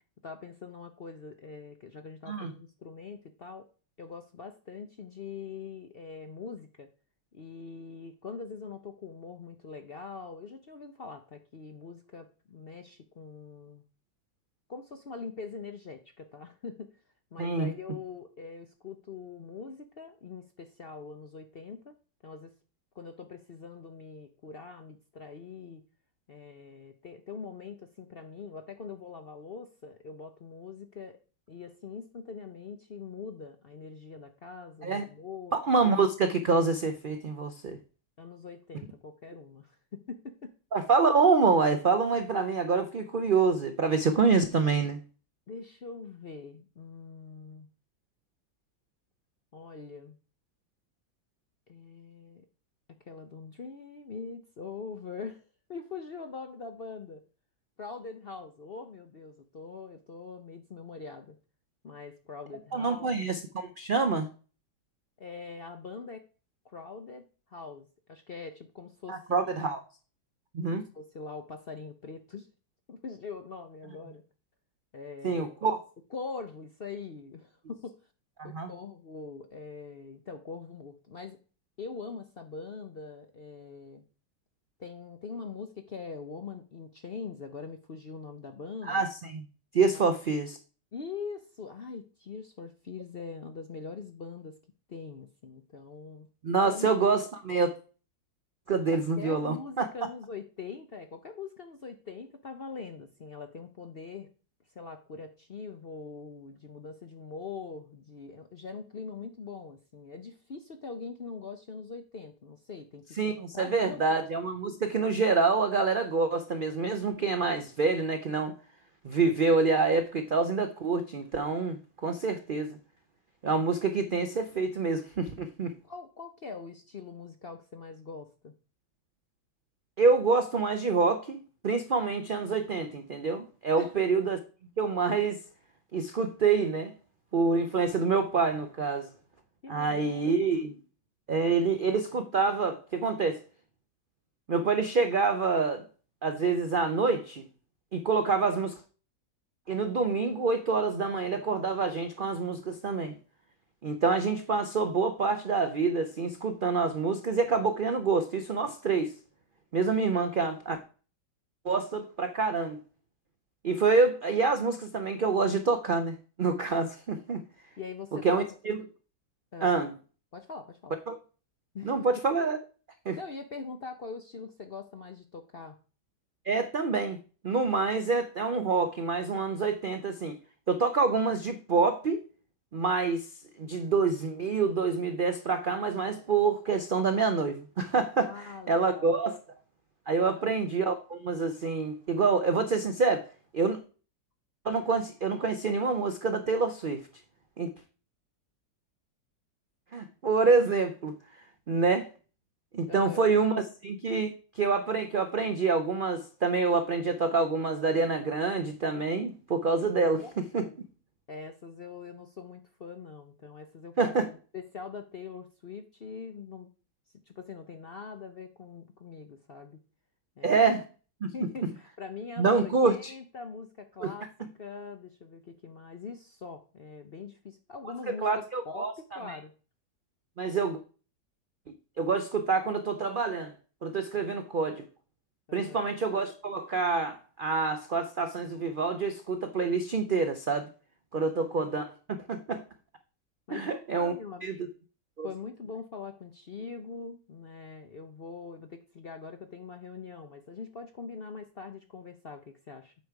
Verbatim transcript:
Eu tava pensando numa coisa, é, que já que a gente tava falando de Hum, instrumento e tal, eu gosto bastante de é, música. E quando às vezes eu não tô com um humor muito legal, eu já tinha ouvido falar, tá? Que música mexe com como se fosse uma limpeza energética, tá? Mas aí sim. eu, é, eu escuto música, em especial anos oitenta. Então, às vezes, quando eu tô precisando me curar, me distrair, é, ter, ter um momento assim para mim, ou até quando eu vou lavar louça, eu boto música e assim instantaneamente muda a energia da casa, o É. humor. Qual uma música que causa esse efeito em você? Anos oitenta, qualquer uma. Ah, fala uma, uai. Fala uma aí pra mim. Agora eu fiquei curioso. Pra ver se eu conheço também, né? Deixa eu ver. Hum, olha. É, aquela Don't Dream It's Over. Me fugiu o nome da banda. Crowded House. Oh, meu Deus, eu tô, eu tô meio desmemoriada. Mas Crowded Eu não House. conheço. Como que chama? É, a banda é Crowded House. Acho que é tipo como se Ah, Crowded fosse, House. como se Uhum. fosse lá o passarinho preto. Fugiu o nome agora. Sim, É, o nossa, corpo. o Corvo, isso aí. Isso. O Aham. Corvo, é, então, o Corvo Morto. Mas eu amo essa banda. é, Tem, tem uma música que é Woman in Chains, agora me fugiu o nome da Ah, banda. sim. Tears for Fears. Isso! Ai, Tears for Fears é uma das melhores bandas que tem, assim. Então, Nossa, eu qualquer, gosto também. Eu toco deles no qualquer violão. música nos oitenta, é, qualquer música nos oitenta tá valendo, assim. Ela tem um poder, sei lá, curativo, de mudança de humor, de, é, gera um clima muito bom, assim. É difícil ter alguém que não goste de anos oitenta, não sei, tem que Sim, isso é escutar para verdade. É uma música que, no geral, a galera gosta mesmo. Mesmo quem é mais velho, né? Que não viveu ali a época e tal, ainda curte. Então, com certeza. É uma música que tem esse efeito mesmo. Qual, qual que é o estilo musical que você mais gosta? Eu gosto mais de rock, principalmente anos oitenta, entendeu? É o período assim, que eu mais escutei, né? Por influência do meu pai, no caso. Que legal. Aí, é, ele, ele escutava. O que acontece? Meu pai ele chegava, às vezes, à noite e colocava as músicas. E no domingo, oito horas da manhã, ele acordava a gente com as músicas também. Então a gente passou boa parte da vida assim escutando as músicas e acabou criando gosto. Isso nós três. Mesmo a minha irmã que a, a gosta pra caramba. E foi e as músicas também que eu gosto de tocar, né? No caso. E aí você Porque é um gosta. estilo. Ah, Ah, pode falar, pode falar. pode falar. Não, pode falar. Não, eu ia perguntar qual é o estilo que você gosta mais de tocar. É também. No mais é, é um rock, mais um anos oitenta assim. Eu toco algumas de pop, mas de dois mil, dois mil e dez pra cá, mas mais por questão da minha noiva. Ah, Ela legal. gosta. Aí eu aprendi algumas assim. Igual, eu vou te ser sincero, eu, eu, não, conheci, eu não conhecia nenhuma música da Taylor Swift. Então, por exemplo, né? Então Aham. foi uma assim que, que, eu aprendi, que eu aprendi. Algumas também eu aprendi a tocar algumas da Ariana Grande também, por causa dela. Essas eu, eu não sou muito fã, não. Então, essas eu falo assim, especial da Taylor Swift, não, tipo assim, não tem nada a ver com, comigo, sabe? É, É, para mim, anos não curte? oitenta música clássica, deixa eu ver o que que mais, e só, é bem difícil. Algumas Música músicas clássica eu pop, gosto também. claro. Mas eu, eu gosto de escutar quando eu estou trabalhando, quando eu estou escrevendo código. Aham. Principalmente eu gosto de colocar as quatro estações do Vivaldi e eu escuto a playlist inteira, sabe? Quando eu estou codando. Mas É um enfim, ó, momento. foi muito bom falar contigo, né? Eu vou, eu vou ter que desligar agora que eu tenho uma reunião, mas a gente pode combinar mais tarde de conversar, o que que você acha?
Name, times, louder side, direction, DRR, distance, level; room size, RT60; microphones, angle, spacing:
voice 1, 0.2-3.7 4.0-6.9 7.3-13.8 14.7-16.9 17.3-21.9 22.2-22.5 22.9-25.8 26.3-31.2 31.5-35.6 38.2-40.5 45.5-47.7 49.5-50.2 51.7-52.5 53.1-55.4 55.7-57.2 57.8-61.4 61.8-63.3 65.2-66.3 66.6-69.8 70.7-72.5 72.9-74.2 74.9-75.6 76.1-78.0 78.4-81.4 81.8-84.0 84.8-89.1 89.9-90.0 90.9-94.6 94.9-96.3 96.6-96.9 98.9-104.3 104.7-114.2 125.8-128.5 133.8-133.9 139.6-140.4 167.8-168.4 169.5-169.7 170.3-170.9 171.7-171.9 173.2-175.8 188.3-189.2 190.2-190.5 202.9-203.3 210.0-210.7 211.3-214.1 214.5-216.7 217.1-219.8 220.4-220.7 221.3-224.3 224.6-229.5 230.5-230.7 234.1-234.3 235.5-235.9 241.1-241.8 243.5-244.6 245.2-252.9, left 5 dB, 55° left, 6 dB, 0.6 m, -43 dB
voice 2, 17.4-17.7 34.8-35.0 35.5-37.8 40.7-45.0 62.7-64.3 69.1-69.8 70.5-70.8 75.2-75.8 78.4-78.7 88.8-89.4 89.7-90.6 96.4-97.8 98.7-99.9 113.2-118.5 119.0-122.8 123.4-125.7 130.0-134.4 134.8-135.4 135.9-136.9 137.3-139.1 139.7-140.8 141.3-143.4 144.5-145.8 146.2-147.4 147.9-148.8 149.7-153.2 153.8-159.1 159.7-160.8 161.6-162.8 163.6-167.4 168.1-168.8 169.6-169.9 171.1-171.2 171.8-172.6 173.1-173.2 176.5-177.2 177.4-180.4 180.7-182.2 182.7-183.3 183.6-189.4 190.1-193.3 193.5-193.8 194.6-197.1 197.6-197.7 199.9-201.1 201.7-202.1 202.7-210.7 214.0-214.3 220.4-220.8 221.2-221.3 222.4-222.9 224.0-224.1 228.1-228.9 230.4-230.8 232.0-233.5 233.8-234.8 235.5-240.7 241.1-242.6 243.5-244.1 244.4-244.5 245.2-245.3, right 4 dB, 80° right, 8 dB, 0.4 m, -27 dB
8.1 x 5.1 x 4.6 m, 0.37 s
omnidirectional pair, 1.9 m